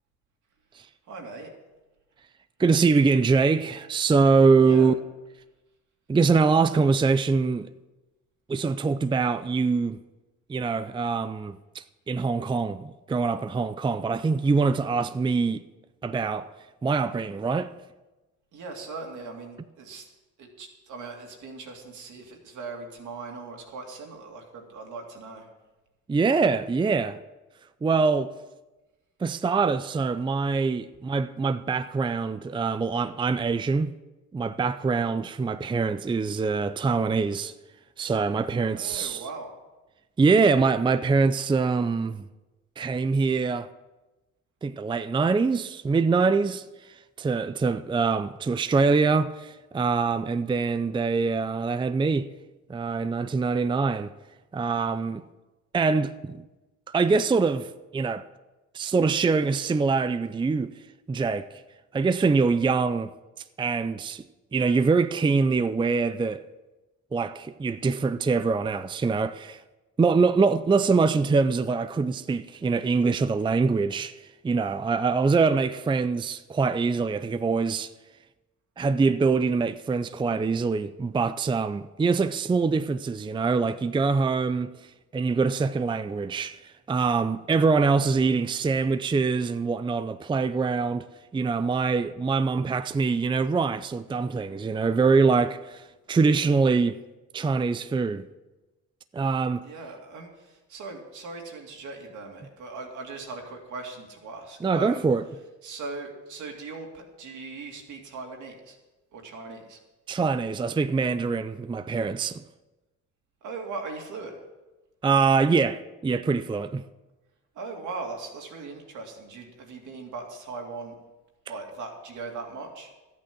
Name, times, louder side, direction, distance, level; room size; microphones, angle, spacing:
voice 1, 1.1-1.5 4.6-4.9 6.7-6.9 18.5-20.1 20.4-25.5 38.7-39.5 99.6-105.0 105.6-108.8 109.1-109.8 113.4-114.3 117.5-120.9 121.5-122.9, right 3 dB, 75° right, 2.5 m, -39 dB
voice 2, 2.6-5.0 6.1-7.7 8.5-10.0 10.5-15.6 16.0-16.5 16.8-17.7 26.1-27.2 27.8-28.3 29.2-33.9 34.3-37.5 38.0-39.2 40.2-42.2 42.8-43.7 44.6-52.3 52.7-54.1 54.5-55.2 55.7-56.4 56.9-58.3 58.7-60.7 61.1-61.5 61.9-63.1 63.6-64.2 64.5-66.4 67.1-69.6 70.0-77.9 78.8-84.7 85.1-91.1 91.3-97.0 97.3-98.3 99.1-99.6 104.6-105.2 110.1-112.4 115.0-116.8, right 4 dB, 15° right, 0.4 m, -24 dB
12.5 x 8.8 x 6.1 m
cardioid pair, 90°, 30 cm